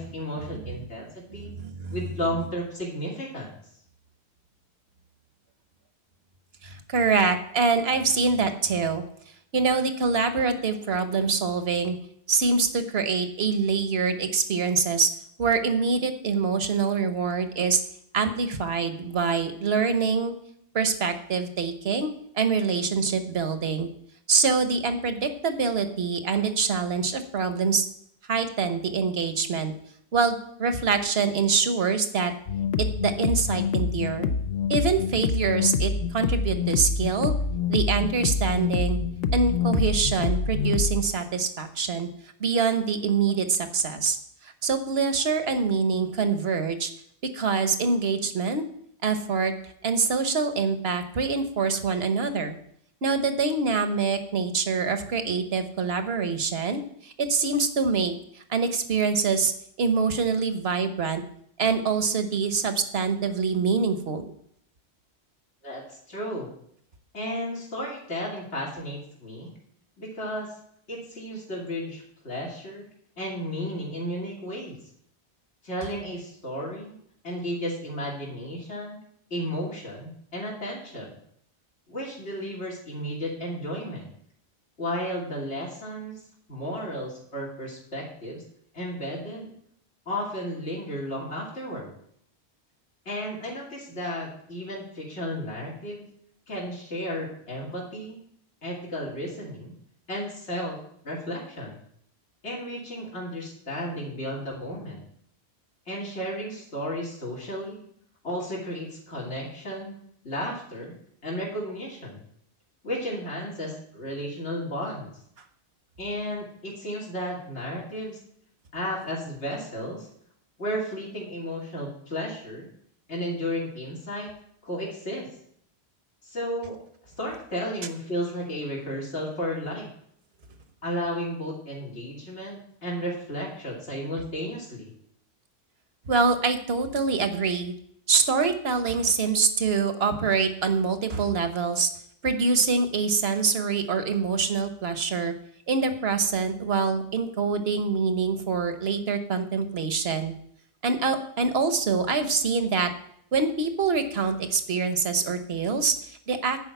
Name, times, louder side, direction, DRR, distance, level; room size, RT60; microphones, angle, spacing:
voice 1, 0.0-1.6 1.9-3.5 65.6-66.5 67.1-69.5 70.0-70.5 70.9-72.9 73.2-74.8 75.6-76.9 77.2-79.0 79.3-81.1 81.9-84.1 84.8-86.2 86.5-88.4 88.7-89.5 90.1-91.9 93.0-96.0 96.5-98.2 98.6-99.7 100.1-100.8 101.0-101.8 102.4-105.0 105.9-107.8 108.2-110.0 110.2-111.0 111.2-112.2 112.8-115.1 116.0-118.2 118.7-120.1 120.6-122.7 123.1-124.3 124.6-125.3 126.2-126.8 127.2-129.9 130.8-134.9, equal, 85° left, -4 dB, 3.1 m, -33 dB
voice 2, 1.3-2.0 6.6-9.0 9.5-12.0 12.3-15.1 15.4-17.8 18.1-20.3 20.7-23.9 24.3-27.9 28.3-29.7 30.1-32.3 32.8-34.3 34.7-37.3 37.7-39.0 39.3-42.1 42.4-44.2 44.4-46.9 47.2-48.7 49.0-49.5 49.8-52.6 53.0-59.5 59.8-61.2 61.6-64.2 136.1-137.7 138.1-141.9 142.2-145.3 145.7-150.3 150.8-152.9 153.3-156.6, right 5 dB, 65° right, 8 dB, 1.3 m, -25 dB
sound 1, 32.5-41.0, left 5 dB, 65° left, 0.9 m, -26 dB
11.0 x 5.1 x 8.0 m, 0.68 s
omnidirectional pair, 1.1 m